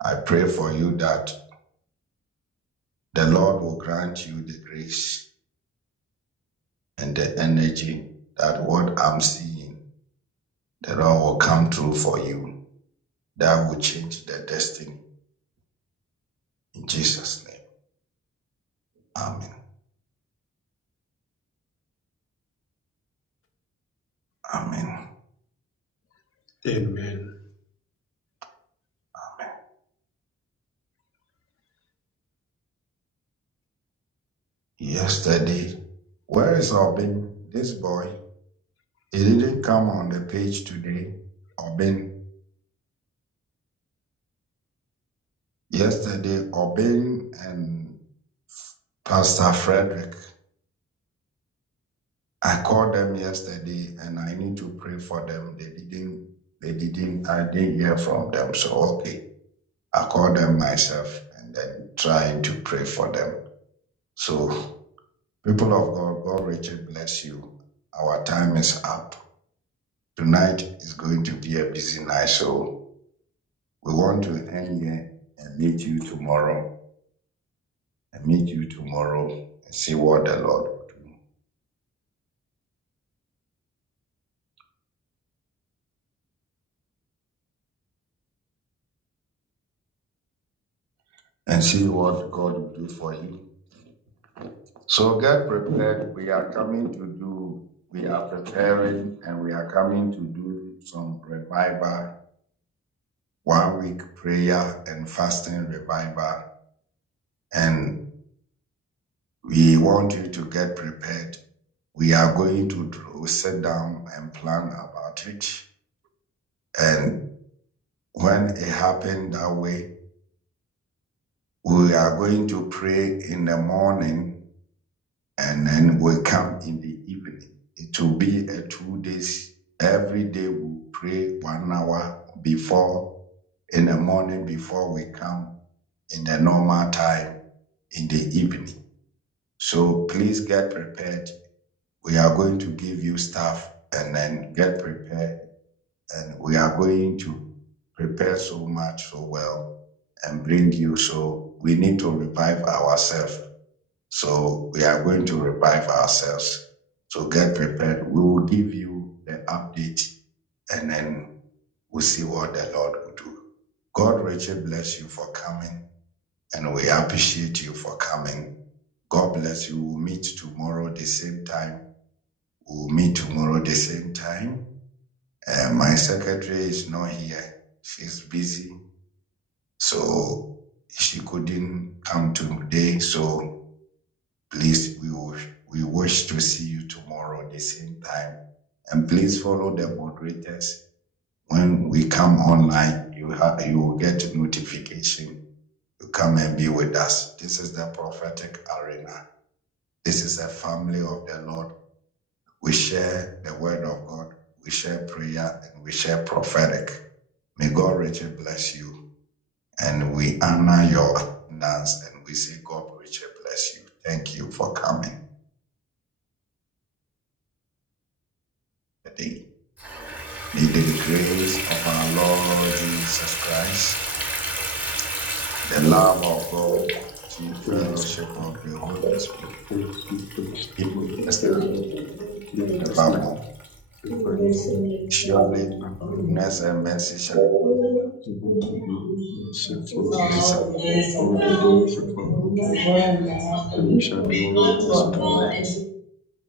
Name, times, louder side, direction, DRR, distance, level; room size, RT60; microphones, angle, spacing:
voice 1, 0.0-1.2 3.1-5.2 7.0-8.0 8.4-9.7 10.8-12.5 13.4-15.0 16.7-17.6 19.1-19.5 24.4-25.1 29.1-29.6 34.8-35.7 36.3-38.1 39.1-41.1 41.6-42.1 45.7-47.9 48.6-48.7 49.1-50.3 52.4-56.2 56.6-59.2 59.9-63.4 64.2-64.7 65.4-67.5 67.9-69.0 70.2-72.7 73.8-75.0 75.4-76.6 78.1-79.3 79.7-80.6 81.0-81.1 91.5-93.4 94.4-94.5 94.9-97.5 97.9-102.1 103.5-106.4 107.5-107.9 109.4-111.3 112.0-115.6 116.7-117.2 118.1-119.9 121.6-124.3 125.4-127.4 127.8-129.5 129.8-133.0 133.7-135.5 136.1-137.3 137.9-138.7 139.6-141.2 142.0-143.7 143.9-145.3 146.1-147.4 148.0-149.6 150.2-153.4 154.1-156.6 157.1-160.1 160.7-161.2 161.9-163.3 163.9-165.8 166.5-168.5 169.1-171.8 172.7-174.6 175.5-177.5 177.8-178.7 179.8-180.4 180.9-183.5 184.5-188.3 188.9-190.8 191.5-195.3 196.1-199.2 200.0-201.7 202.6-204.3 204.6-207.0 207.6-208.9 209.8-213.7 214.0-215.1 219.2-219.3 220.5-224.0 225.2-226.9 227.3-229.5 231.3-231.4 232.8-233.3 235.1-235.7 236.1-237.7 240.2-240.7, right 5 dB, 65° right, 7 dB, 0.5 m, -23 dB
voice 2, 26.6-27.3 227.6-228.5 229.7-230.7 230.9-231.2 231.4-231.7 232.5-233.3 234.0-234.8 235.8-236.3 238.3-240.4 241.2-242.6 243.8-245.6, left 5 dB, 50° left, 8 dB, 0.4 m, -29 dB
Water tap faucet / Bathtub (filling or washing), 219.8-234.2 234.7-234.8 235.3-235.4 235.7-235.8, right 1 dB, 5° right, 0.6 m, -31 dB
voice 3, 230.9-232.8 234.1-236.5 237.6-238.1 238.4-240.3 241.2-242.8 243.7-245.8, right 2 dB, 65° left, -1 dB, 0.9 m, -24 dB
voice 4, 240.1-241.8 242.6-243.8 244.3-245.7, equal, 85° left, -4 dB, 1.3 m, -23 dB
2.9 x 2.1 x 2.3 m, 0.67 s
supercardioid pair, 40°, 30 cm